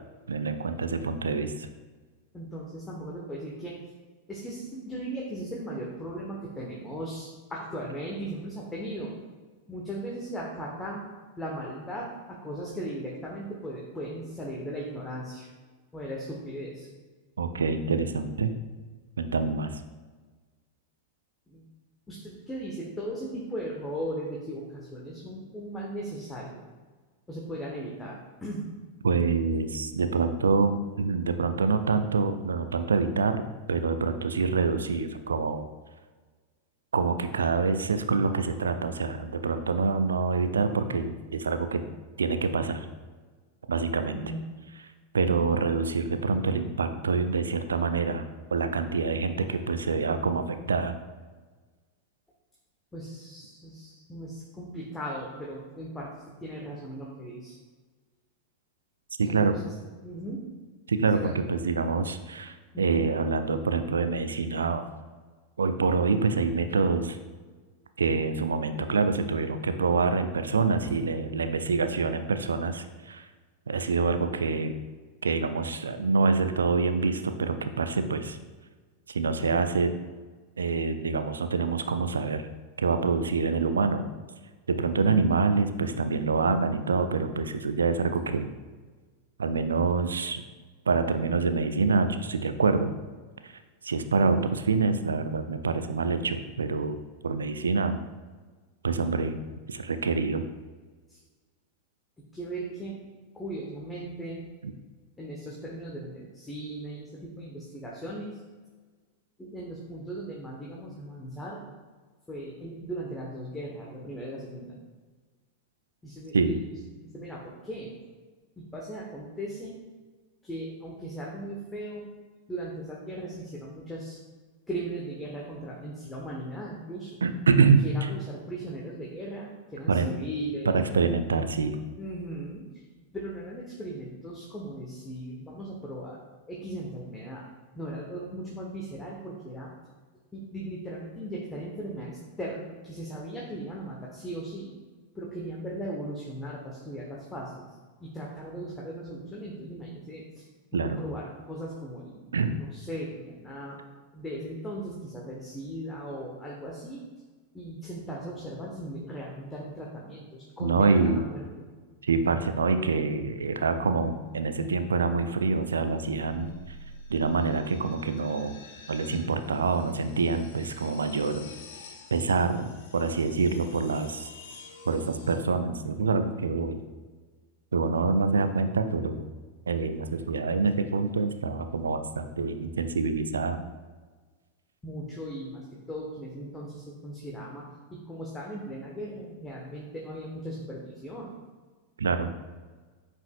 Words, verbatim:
teniendo en cuenta ese punto de vista. Entonces tampoco se puede decir que, es que es- yo diría que ese es el mayor problema que tenemos actualmente y siempre se ha tenido. Muchas veces se acata la maldad a cosas que directamente pueden, pueden salir de la ignorancia o de la estupidez. Ok, interesante. Cuéntame más. ¿Usted qué dice? ¿Todo ese tipo de errores, de equivocaciones son un mal necesario o se podrían evitar? Pues de pronto, de pronto no tanto, no tanto evitar, pero de pronto sí reducir, como, como que cada vez es con lo que se trata, o sea, de pronto no, no evitar porque es algo que tiene que pasar, básicamente, pero reducir de pronto el impacto de, de cierta manera o la cantidad de gente que pues se vea como afectada. Pues es, es complicado, pero en parte usted tiene razón en lo que dice. Sí, claro, Entonces, ujú, sí, claro, porque siga. pues digamos, eh, hablando por ejemplo de medicina, hoy por hoy pues hay métodos que en su momento, claro, se tuvieron que probar en personas y la, la investigación en personas ha sido algo que, que, digamos, no es del todo bien visto, pero que parce, pues, si no se hace, eh, digamos, no tenemos cómo saber qué va a producir en el humano. De pronto en animales, pues también lo hagan y todo, pero pues eso ya es algo que, al menos para términos de medicina, yo estoy de acuerdo. Si es para otros fines, la verdad me parece mal hecho, pero por medicina, pues hombre, es requerido. Hay que ver que, curiosamente, en estos términos de medicina y este tipo de investigaciones, en los puntos donde más, digamos, avanzaron fue en- durante las dos guerras, la primera y la segunda. Y se, me- y Sí, usted mira, ¿por qué? Y pasa, acontece que, aunque sea algo muy feo, durante esas guerras se hicieron muchos crímenes de guerra contra en sí la humanidad, incluso, que era usar prisioneros de guerra, que eran para, para civiles. experimentar, sí. Ujú. Pero no eran experimentos como decir, vamos a probar X enfermedad. No, era algo mucho más visceral porque era i- li- literalmente inyectar enfermedades ter- que se sabía que iban a matar sí o sí, pero querían verla evolucionar para estudiar las fases y tratar de buscar una solución. Entonces, imagínense, uno Claro. probar cosas como, el- no sé, como una de ese entonces, quizás el SIDA o algo así, y sentarse a observar sin realmente darle tratamientos y No, condenar a la y muerte. sí, parce, no, y que era como, en ese tiempo era muy frío, o sea, lo hacían de una manera que como que no, no les importaba o no sentían pues como mayor pesar, por así decirlo, por las, por esas personas. Eso es algo que, uy, que uno no se da cuenta, pero eh, la sociedad en ese punto estaba como bastante insensibilizada. Mucho y más que todo que en ese entonces se consideraba, y como estaban en plena guerra, realmente no había mucha supervisión. Claro.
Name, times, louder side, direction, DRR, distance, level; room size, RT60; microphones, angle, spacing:
voice 1, 0.3-1.7 17.4-18.5 19.2-19.8 29.0-33.4 33.7-35.7 36.9-41.8 42.2-42.9 43.7-44.2 45.1-48.2 48.5-51.0 59.2-59.6 60.9-64.8 65.6-67.2 68.0-73.3 73.7-74.7 75.2-78.4 79.1-79.9 80.6-82.4 82.8-84.0 84.7-88.5 89.4-90.4 90.9-93.0 93.4-93.5 93.8-97.0 97.2-98.0 98.8-99.4 99.7-100.4 116.3-116.6 127.2-128.1 129.9-130.1 130.7-131.8 150.7-151.0 152.3-152.6 160.6-161.2 162.0-166.8 167.1-168.6 168.9-171.5 172.1-174.3 174.9-176.8 177.7-179.3 179.7-183.6 192.0-192.3, right 4 dB, 70° right, 9 dB, 0.4 m, -26 dB
voice 2, 2.3-3.8 4.3-9.1 9.7-11.0 11.4-15.5 15.9-16.9 21.5-21.7 22.1-26.6 27.3-28.6 44.1-44.4 52.9-56.1 56.4-57.6 59.3-59.7 60.0-60.4 61.2-61.4 62.7-63.0 70.8-70.9 85.0-85.3 101.1-101.2 102.3-103.0 103.3-104.4 105.2-108.4 109.4-111.6 112.3-114.8 116.0-116.7 117.0-117.9 118.6-119.8 120.4-122.1 122.5-124.2 124.7-127.2 127.8-130.7 132.0-132.7 133.1-136.2 136.5-137.4 137.7-139.7 140.3-144.7 145.1-147.6 148.0-150.4 150.7-153.8 154.1-157.0 157.5-161.6 184.8-187.6 187.9-191.4, right 1 dB, 10° left, -3 dB, 1.0 m, -38 dB
sound 1, 163.0-163.2 165.3-175.4, left 3 dB, 55° left, 0.7 m, -49 dB
8.0 x 4.9 x 2.4 m, 1.4 s
figure-of-eight pair, 90°, 0 cm